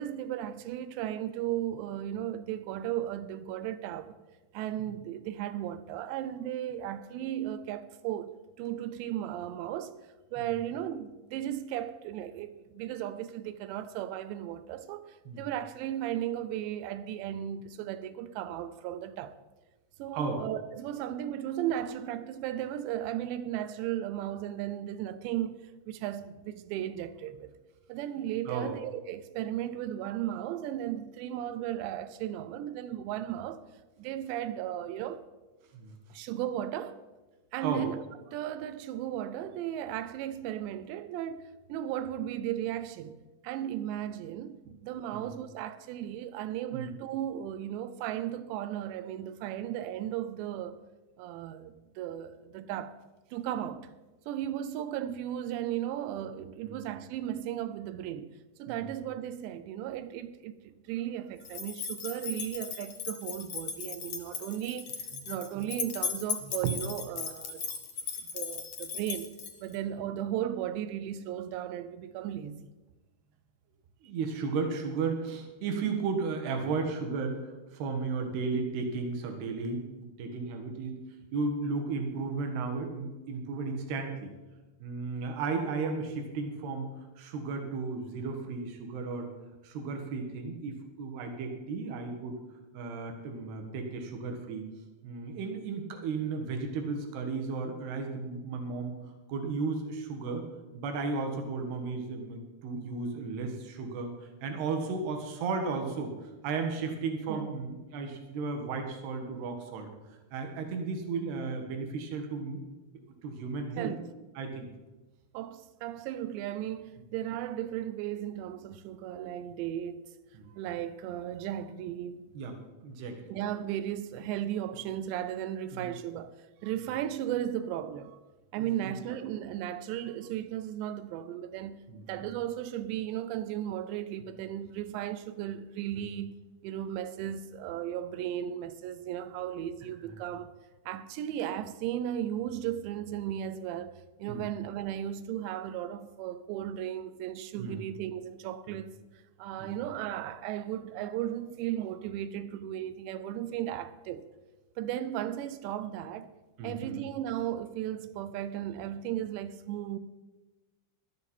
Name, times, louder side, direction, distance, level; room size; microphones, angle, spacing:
voice 1, 0.0-4.2 4.5-10.0 10.3-19.4 20.0-27.6 27.9-33.7 34.0-35.2 36.1-37.0 37.5-38.0 38.3-50.8 51.2-53.0 53.3-53.9 54.3-58.3 58.6-67.6 68.2-69.3 69.6-72.7 107.3-107.5 113.8-114.0 115.3-120.1 120.6-122.2 123.3-126.4 126.6-128.2 128.5-136.4 136.6-140.5 140.9-148.9 149.4-154.3 154.8-156.3 156.6-160.0, right 11 dB, 90° right, 2.9 m, -35 dB
sound 1, 61.4-69.8, left 6 dB, 75° left, 1.3 m, -37 dB
voice 2, 74.0-81.0 81.3-84.3 84.8-89.3 89.6-92.4 92.7-94.7 95.0-99.0 99.3-100.5 100.7-106.1 106.4-112.6 113.2-113.9 114.4-114.7 120.3-120.5 122.4-122.6 122.8-123.3 125.7-125.9 128.6-129.0 131.9-132.3 136.0-136.1 140.0-140.1 144.3-144.5 147.6-147.8 148.7-148.8 149.6-149.8 156.6-157.0, right 4 dB, 70° right, 3.4 m, -34 dB
14.5 x 12.0 x 4.3 m
omnidirectional pair, 4.9 m